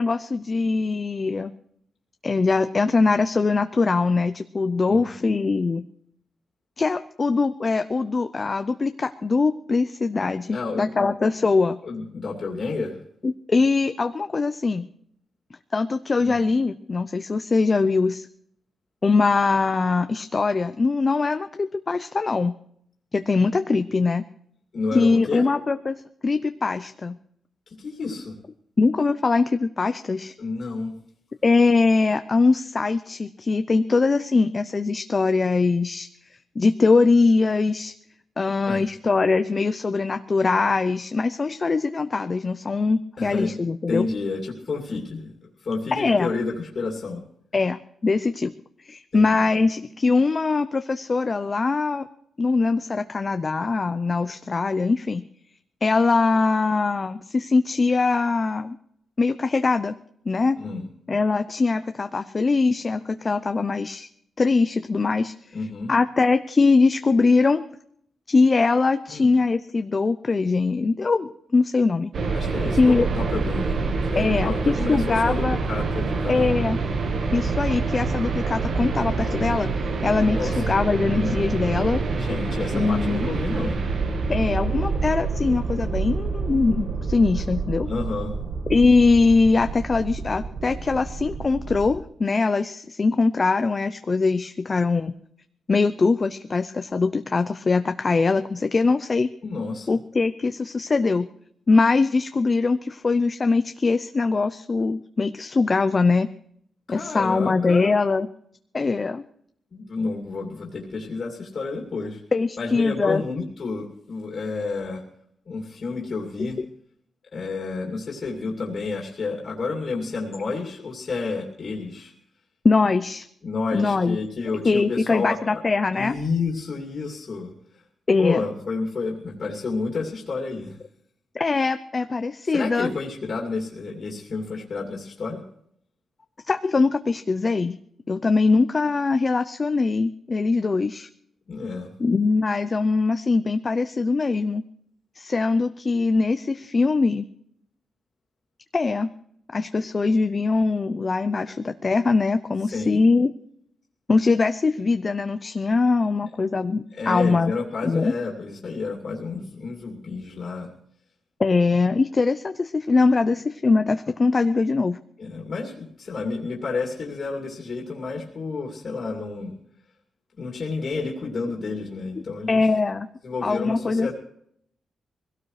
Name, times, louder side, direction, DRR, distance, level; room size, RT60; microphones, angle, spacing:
voice 1, 0.0-1.5 2.2-5.9 6.8-11.8 13.2-14.9 15.7-18.3 19.0-22.5 23.1-24.2 24.9-25.9 26.2-27.2 28.8-30.3 31.4-36.1 36.6-37.9 38.4-44.1 46.0-46.3 47.5-48.5 48.8-52.1 52.4-55.2 55.8-58.8 59.2-59.9 60.3-60.6 61.1-64.1 64.4-65.3 65.9-67.6 68.3-72.1 72.7-73.1 74.1-75.6 76.3-76.8 77.3-79.7 80.0-82.0 82.7-83.3 84.3-87.9 88.7-95.1 95.7-99.3 99.9-101.3 101.7-106.3 106.9-108.3 108.7-109.2 112.3-113.2 122.6-123.3 123.7-124.2 124.6-126.1 128.1-128.4 131.3-132.9 136.5-137.8 138.1-141.1 142.0-144.6 145.2-147.3 148.7-149.1 149.5-153.3 154.1-157.5 157.8-158.1 161.4-165.0 172.5-173.1 173.4-174.1, left 4 dB, 35° left, 9 dB, 0.5 m, -22 dB
voice 2, 10.5-11.1 11.8-13.0 16.2-16.4 24.7-25.4 27.8-28.4 30.4-30.9 38.7-38.9 43.2-43.5 43.9-45.3 45.6-47.2 49.1-49.3 60.6-60.8 65.5-65.9 69.1-69.3 72.3-73.8 74.1-76.6 80.3-80.6 82.1-83.8 87.9-88.3 99.4-99.9 106.9-108.0 109.7-112.2 112.6-115.0 115.5-116.6 117.3-122.1 123.4-125.6 125.9-127.5 128.2-130.8 132.5-135.4 141.5-141.9 152.7-152.9 156.9-160.7 165.2-169.5 170.4-172.7 173.2-174.1, left 4 dB, 50° left, -1 dB, 2.6 m, -30 dB
sound 1, 72.1-92.0, right 4 dB, 65° right, 1.4 m, -27 dB
22.0 x 16.5 x 3.2 m, 0.69 s
cardioid pair, 105°, 0 cm